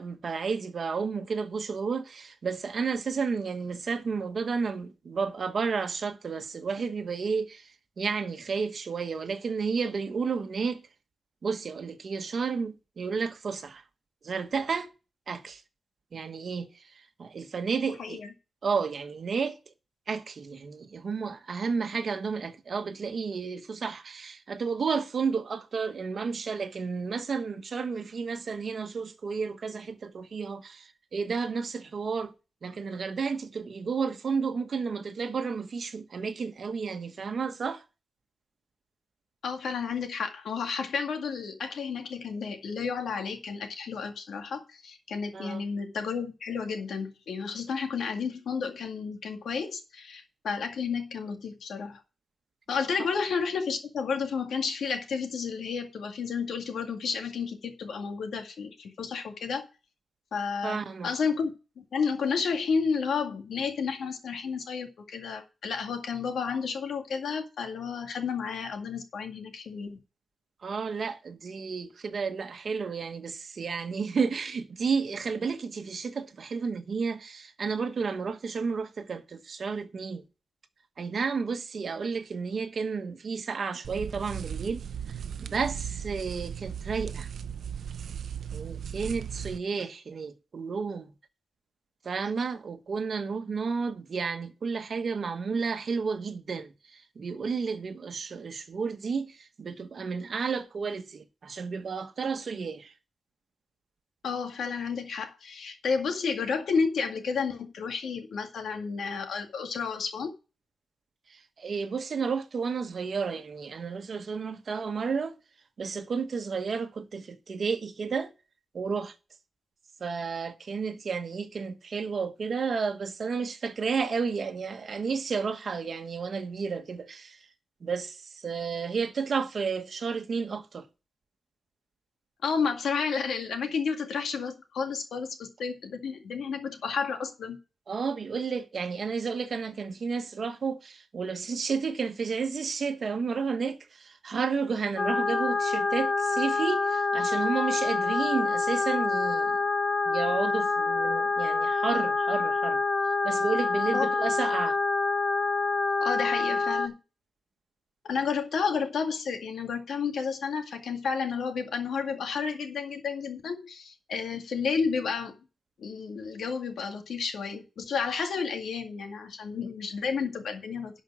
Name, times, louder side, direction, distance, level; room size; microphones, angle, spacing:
voice 1, 0.0-7.7 8.0-10.8 11.4-13.8 14.2-14.9 15.3-15.6 16.1-16.9 17.2-18.2 18.6-19.6 20.1-32.3 32.6-37.8 45.3-45.7 60.6-61.1 70.6-80.2 81.0-84.8 85.1-87.3 88.5-91.1 92.0-102.9 111.3-115.3 115.8-118.3 118.7-119.1 120.0-127.4 127.8-130.9 137.9-149.6 150.1-152.8 153.2-154.8, right 5 dB, 50° right, 1.2 m, -32 dB
voice 2, 39.4-52.0 52.7-59.7 60.3-61.5 61.8-70.0 104.2-110.3 132.4-137.6 153.9-154.1 156.0-156.9 158.0-165.4 165.8-171.0, left 5 dB, 85° left, 2.1 m, -31 dB
sound 1, 83.8-89.6, right 8 dB, 75° right, 0.6 m, -37 dB
sound 2, 145.0-156.9, left 3 dB, 40° left, 1.3 m, -27 dB
11.5 x 5.3 x 6.1 m
wide cardioid pair, 135°, 0 cm